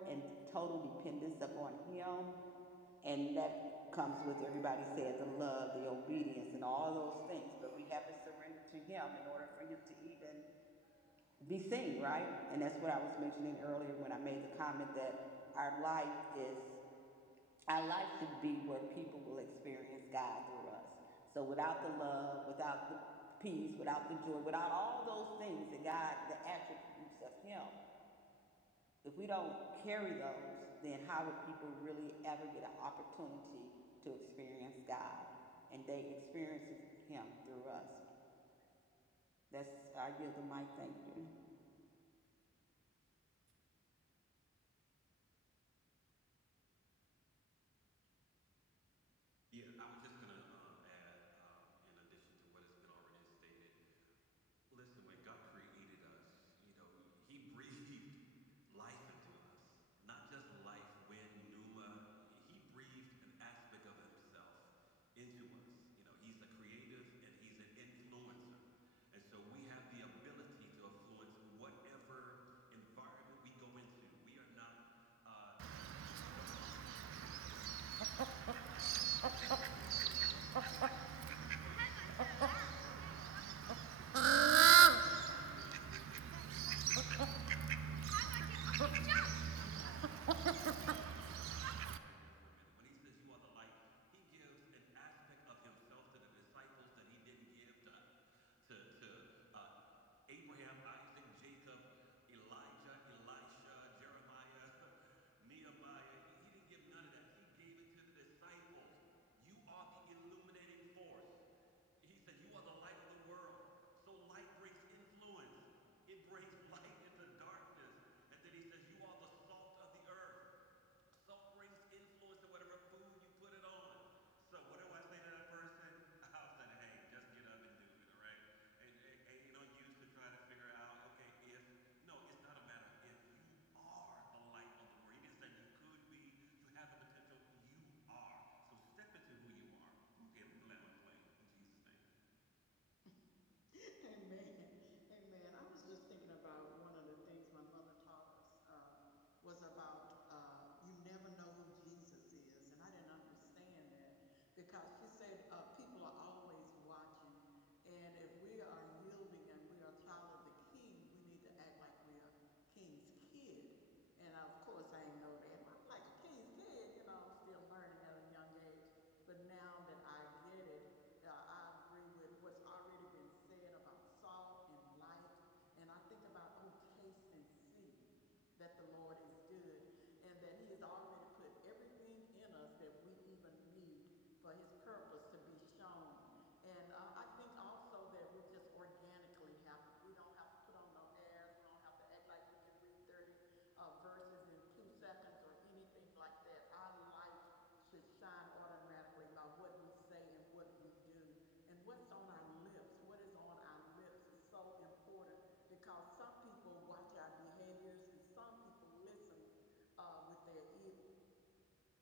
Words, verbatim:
and total dependence upon Him. And that comes with, everybody said, the love, the obedience, and all those things. But we have to surrender to Him in order for Him to even be seen, right? And that's what I was mentioning earlier when I made the comment that our life is, our life should be where people will experience God through us. So without the love, without the peace, without the joy, without all those things that God, the attributes of Him, if we don't carry those, then how would people really ever get an opportunity to experience God? And they experience Him through us. That's, I give the mic, thank you. Yeah, I was just going to um, add, um, in addition to what has been already stated, listen, when God created us, you know, He breathed life into us. Not just life, wind, pneuma. He breathed an aspect of Himself into us. You know, He's a creative and He's an influencer. And so we have the ability to influence whatever environment we go into. We are not... Uh... When He says you are the light, He gives an aspect of Himself to the disciples that He didn't give to to, to uh, Abraham, Isaac, Jacob, Elijah, Elisha, Jeremiah, Nehemiah. He didn't give none of that. He gave it to the disciples. You are the illuminating force. He said you are the light of the world. So light brings influence. It brings light into darkness. And then He says you are the salt of the earth. Salt brings influence to whatever food you put it on. So what do I say to that person? I'll say, hey, just get up and do it, all right? And, and, and you don't use to try to figure out, okay, if, no, it's not a matter if you are the light of the world. He didn't say you could be, you have the potential, you are. So step into who you are. Okay, I'm glad I'm playing in Jesus' name. Amen. Amen. I was just thinking about one of the things my mother taught us uh, was about uh, you never know who Jesus is. And I didn't understand that because she said uh, people are always watching. And if we are yielding and we are a child of the King, we need to act like we are King's kid. And of course, I didn't know that. I'm like a King's kid, you know, still learning at a young age. But now that I get it, uh, I agree with what's already been said about salt and light. And I think about, oh, taste and see that the Lord is good and that He has already put everything in us that we even need for His purpose to be shown. And uh, I think also that we just organically have, we don't have to put on no airs, we don't have to act like we can read thirty uh, verses in two seconds or anything like that. Our light should shine automatically by what we say and what we do. And what's on our lips, what is on our lips is so important because some people watch our behaviors and some people listen uh, with their ears.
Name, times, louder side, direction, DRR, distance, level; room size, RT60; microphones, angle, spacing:
voice 1, 0.0-2.4 3.0-3.6 3.9-10.4 11.4-15.2 15.5-16.6 17.7-20.8 21.3-23.0 23.4-27.8 29.0-33.7 34.0-35.3 35.7-36.8 37.1-37.9 39.5-41.3, right 1 dB, 10° right, 3 dB, 0.5 m, -45 dB
Speech, 2.8-2.9 3.9-8.8 9.6-9.9 10.8-11.4, right 1 dB, 30° right, 1.0 m, -61 dB
voice 2, 49.5-54.2 54.7-58.2 58.5-76.0 76.4-83.5 84.0-99.7 100.3-109.0 109.4-111.7 112.0-113.6 114.0-115.7 116.1-120.4 121.1-142.1, right 2 dB, 70° right, 2 dB, 1.0 m, -61 dB
Fowl, 75.6-92.0, right 9 dB, 85° right, 0.3 m, -37 dB
voice 3, 143.7-149.0 149.4-157.4 157.8-162.3 162.7-163.8 164.2-168.8 169.3-170.9 171.2-175.3 175.7-178.0 178.5-184.0 184.4-197.4 197.8-201.4 201.7-205.4 205.7-209.5 210.0-210.9, left 2 dB, 65° left, 3 dB, 0.8 m, -59 dB
7.4 x 6.4 x 5.8 m, 2.8 s
head